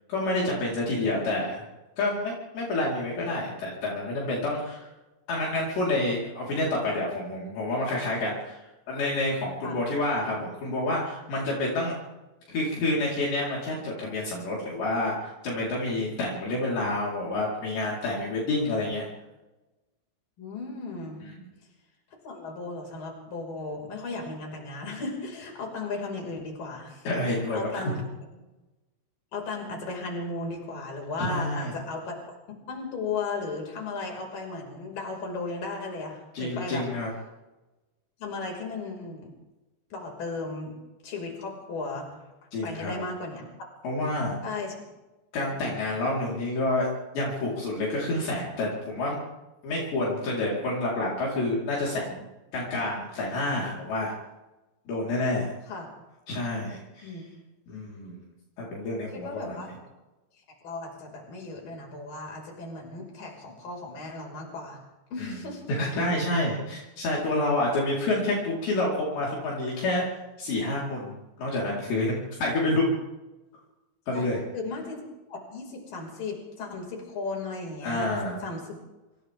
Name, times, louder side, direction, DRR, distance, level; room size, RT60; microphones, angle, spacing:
voice 1, 0.1-1.6 2.0-4.9 5.3-8.6 8.9-11.9 12.5-19.1 21.2-21.5 27.0-27.8 31.2-31.7 36.3-37.1 42.5-43.0 43.8-44.4 45.3-46.9 47.1-49.2 49.6-52.3 52.5-54.1 54.9-55.5 56.3-57.1 57.7-58.2 58.7-59.7 65.2-65.4 65.7-70.1 70.4-72.1 72.4-72.9 74.1-74.4 77.8-78.4, left 2 dB, 60° left, -5 dB, 6.6 m, -28 dB
voice 2, 20.4-21.2 22.2-27.1 27.5-28.0 28.3-28.4 29.3-32.3 32.7-36.8 38.2-39.3 39.9-40.7 41.0-42.1 42.6-43.4 44.4-44.8 45.6-45.8 55.7-55.9 57.0-57.3 57.7-57.8 59.1-59.7 60.6-64.8 65.1-65.6 74.1-74.3 74.5-75.0 75.3-78.1 78.4-78.8, left 3 dB, 45° left, 0 dB, 7.1 m, -35 dB
28.5 x 27.0 x 3.7 m, 1.1 s
omnidirectional pair, 5.8 m